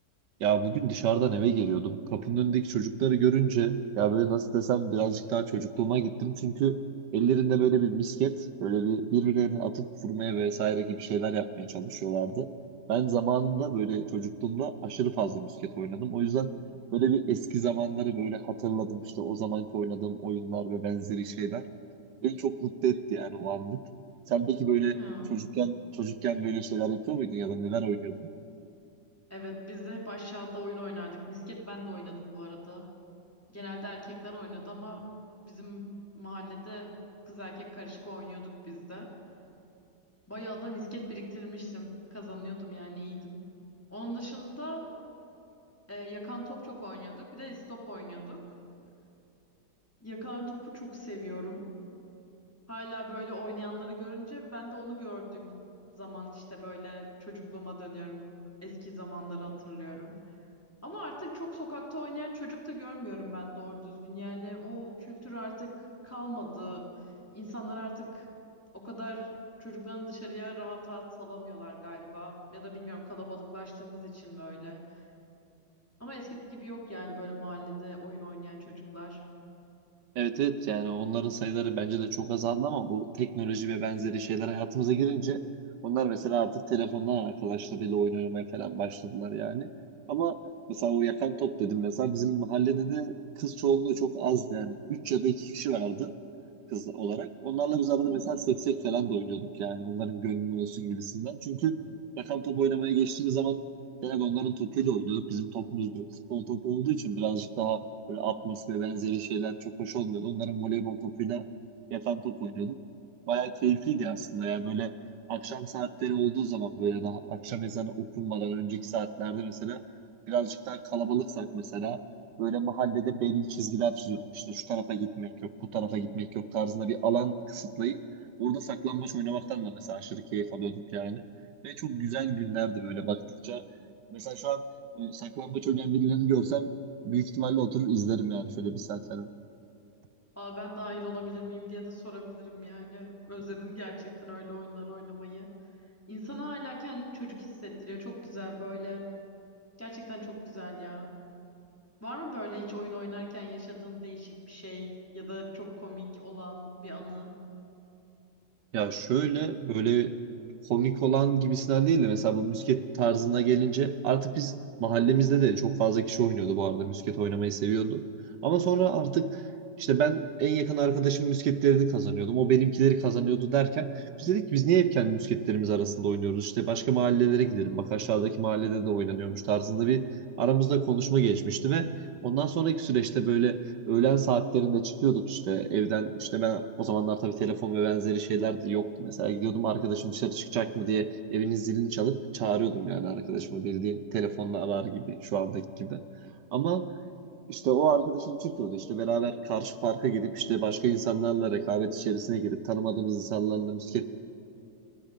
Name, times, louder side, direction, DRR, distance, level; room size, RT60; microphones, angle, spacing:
voice 1, 0.4-6.8 7.1-8.3 8.6-12.5 12.9-16.5 16.9-21.6 22.2-23.8 24.3-25.0 25.3-28.1 80.2-85.4 85.8-89.7 90.1-90.4 90.7-96.1 96.7-101.7 102.2-103.6 104.0-107.8 108.1-111.4 111.9-112.8 113.3-114.9 115.3-119.8 120.3-122.0 122.4-128.0 128.4-131.2 131.6-133.6 134.1-134.6 134.9-136.7 137.0-139.3 158.7-160.1 160.6-164.5 164.8-168.1 168.4-169.4 169.8-180.1 180.4-182.0 182.2-196.0 196.5-196.9 197.5-204.2, right 8 dB, 80° right, 12 dB, 1.5 m, -28 dB
voice 2, 24.9-25.3 29.3-32.9 33.5-35.1 35.5-36.9 37.3-39.1 40.3-43.4 43.9-45.0 45.9-48.5 50.0-51.7 52.7-55.6 56.0-58.3 58.6-60.2 60.8-67.1 67.3-68.3 68.7-69.3 69.6-75.1 76.0-79.2 98.0-98.3 140.4-145.5 146.1-149.1 149.8-151.1 152.0-157.3, equal, 10° left, -2 dB, 3.9 m, -40 dB
29.5 x 22.0 x 5.2 m, 2.8 s
omnidirectional pair, 1.8 m